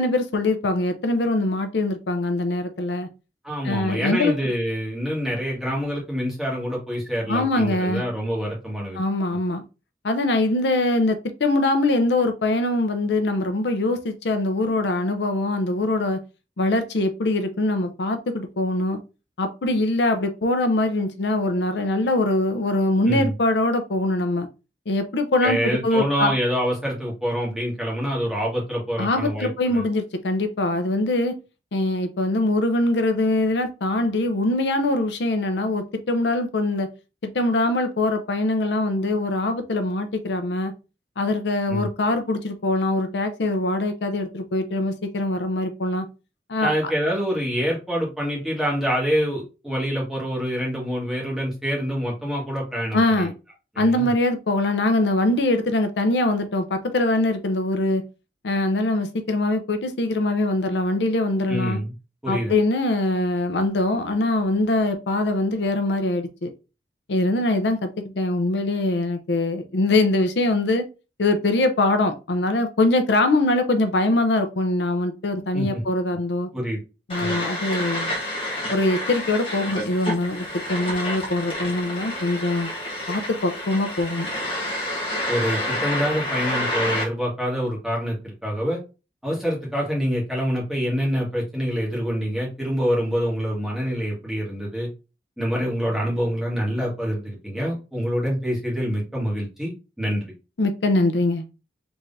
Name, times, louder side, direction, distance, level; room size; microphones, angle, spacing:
voice 1, 0.0-3.1 3.6-4.3 7.3-8.0 9.0-9.6 10.0-16.2 16.6-19.0 19.4-24.5 24.9-26.3 29.0-31.3 31.7-36.9 37.2-40.7 41.2-46.1 46.5-46.7 52.9-53.3 53.8-58.0 58.4-61.8 62.3-66.5 67.1-70.8 71.2-76.5 77.1-78.1 78.7-82.7 83.1-84.3 100.6-101.4, left 2 dB, 85° left, 0.6 m, -23 dB
voice 2, 3.4-9.0 23.0-23.3 25.4-29.8 41.7-41.9 46.6-53.3 53.7-54.1 61.5-61.9 62.2-62.5 75.5-75.8 76.5-76.8 77.2-77.4 85.3-88.8 89.2-94.9 95.4-100.3, equal, 5° right, 1.5 m, -26 dB
sound 1, 77.1-87.0, left 1 dB, 30° left, 1.1 m, -29 dB
3.5 x 3.3 x 2.6 m
head